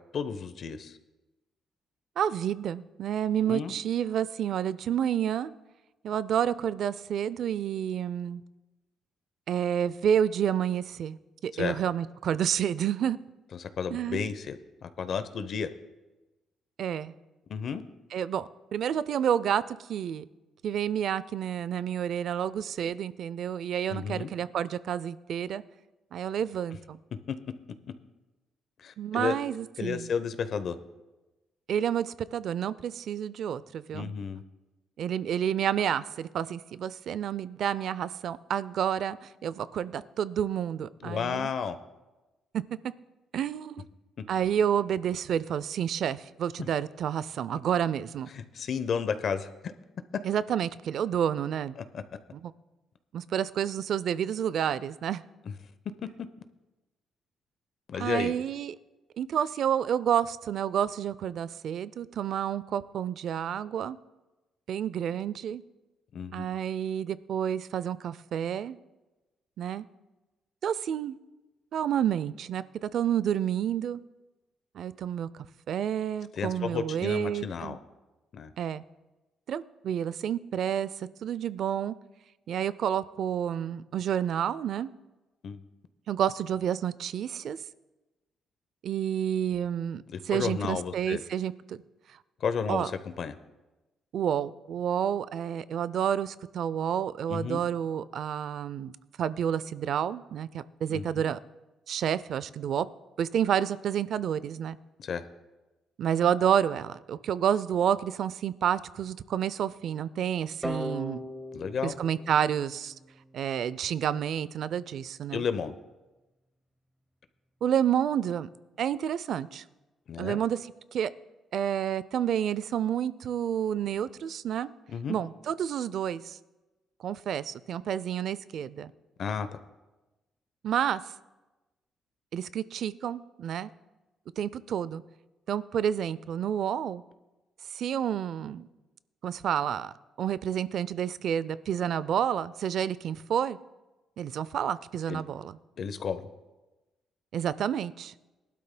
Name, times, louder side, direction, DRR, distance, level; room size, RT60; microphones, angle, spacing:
voice 1, 0.1-1.0 3.4-3.7 11.5-11.8 13.6-15.7 17.5-17.8 23.9-24.3 28.8-29.3 29.8-30.8 33.9-34.4 41.0-41.8 46.6-46.7 48.3-49.5 51.8-52.0 56.0-56.1 57.9-58.3 66.1-66.5 76.3-77.8 78.3-78.5 85.4-85.6 90.1-91.2 92.4-93.4 97.3-97.6 100.9-101.2 105.0-105.2 111.5-111.9 115.3-115.8 120.1-120.4 124.9-125.2 129.2-129.6 145.1-145.2 145.8-146.3, left 6 dB, 60° left, 11 dB, 0.8 m, -32 dB
voice 2, 2.2-5.5 6.0-8.4 9.5-11.2 11.4-13.2 13.9-14.3 16.8-17.1 18.1-20.2 20.6-25.6 26.1-27.0 29.0-30.1 31.7-34.1 35.0-41.5 42.5-42.6 43.3-43.8 44.3-48.3 50.2-51.8 52.4-52.5 53.1-55.2 57.9-58.8 59.2-64.0 64.7-65.6 66.3-68.8 69.6-69.8 70.6-71.2 71.7-74.0 74.7-75.3 75.7-77.8 78.6-78.8 79.5-82.0 82.5-84.9 86.1-87.6 88.8-90.0 90.3-91.8 92.7-92.9 94.1-98.9 99.2-101.4 101.9-102.9 103.2-104.8 106.0-111.2 111.8-112.9 113.3-115.4 117.6-118.5 118.8-119.6 120.2-120.6 120.9-121.1 121.5-124.7 125.1-126.4 127.0-128.9 130.6-131.0 132.3-133.7 134.4-135.0 135.5-137.0 137.7-138.7 139.2-143.6 144.2-145.5 147.3-148.1, right 9 dB, 65° right, 17 dB, 0.4 m, -29 dB
sound 1, 110.6-113.4, left 1 dB, 5° right, 1.4 m, -38 dB
19.5 x 12.0 x 2.2 m, 1.1 s
cardioid pair, 90°, 0 cm